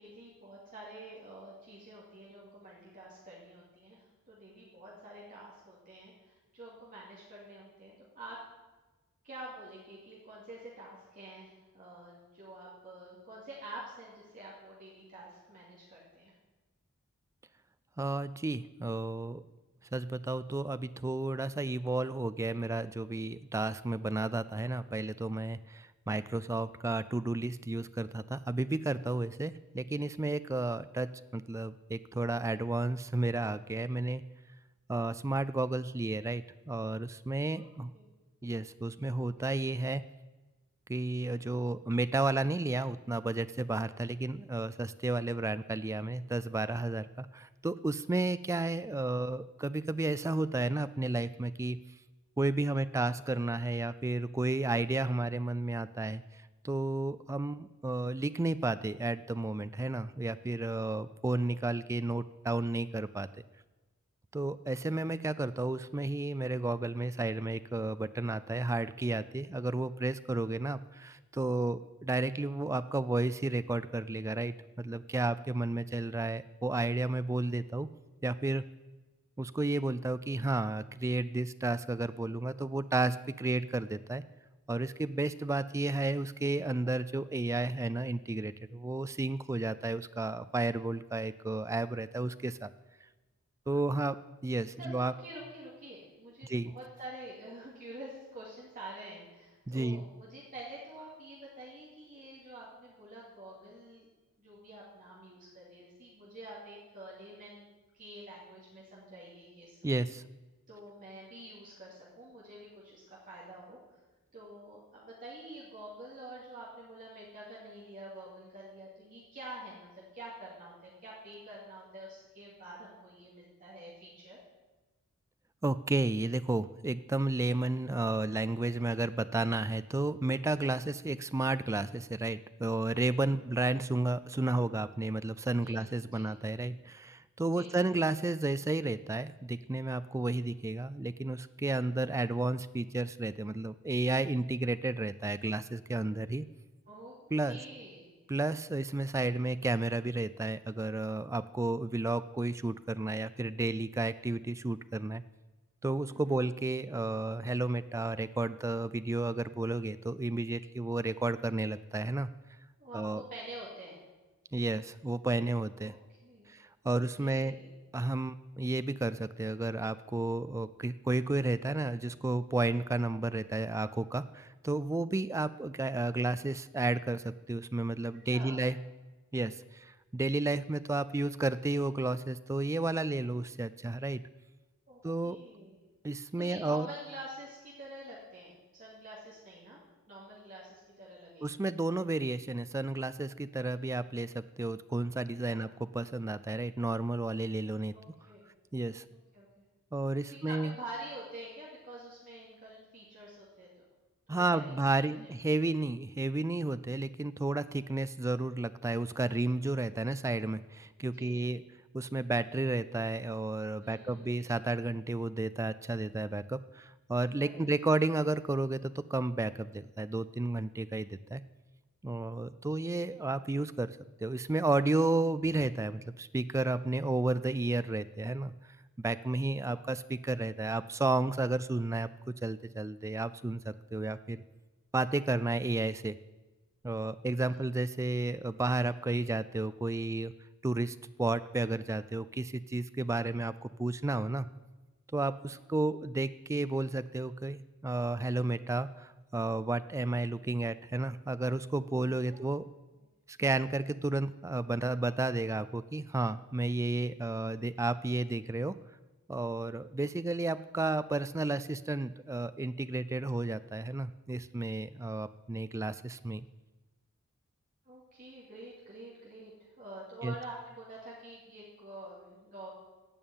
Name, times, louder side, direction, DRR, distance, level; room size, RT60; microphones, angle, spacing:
voice 1, 0.0-8.4 9.2-16.3 37.5-37.7 37.9-38.1 93.9-94.0 94.8-104.1 104.4-107.7 107.9-109.8 110.7-114.0 114.3-124.4 133.2-133.5 135.6-135.9 136.1-136.3 137.5-137.9 146.9-148.1 156.1-156.4 162.8-164.0 165.8-166.5 167.2-167.7 178.2-178.6 184.9-185.8 186.3-189.8 190.1-191.5 195.4-195.6 197.9-198.4 199.3-199.5 200.2-203.7 204.3-204.6 204.9-205.3 211.0-211.5 213.8-214.4 217.4-217.6 229.6-229.8 245.5-245.6 252.3-252.4 267.9-272.7, right 1 dB, 40° right, -6 dB, 2.5 m, -48 dB
voice 2, 18.0-19.4 19.9-34.2 34.9-37.9 38.4-40.0 40.9-51.8 52.4-63.3 64.3-77.9 78.2-78.6 79.4-84.2 84.7-92.7 93.7-94.2 94.4-95.1 96.5-96.7 99.7-100.0 109.8-110.2 125.6-146.5 147.3-147.6 148.3-155.2 155.8-162.3 162.9-163.2 164.5-165.9 166.5-167.6 167.9-178.8 179.3-184.2 185.0-185.4 186.0-186.9 191.4-195.7 195.9-197.9 198.7-199.0 199.9-200.7 204.3-211.6 211.9-221.4 222.0-228.5 229.0-234.4 234.9-236.2 236.8-240.3 240.6-244.5 245.1-252.6 253.3-258.8 259.3-266.4 270.2-270.3, right 2 dB, 15° right, 15 dB, 0.3 m, -32 dB
15.5 x 5.4 x 8.8 m, 1.2 s
head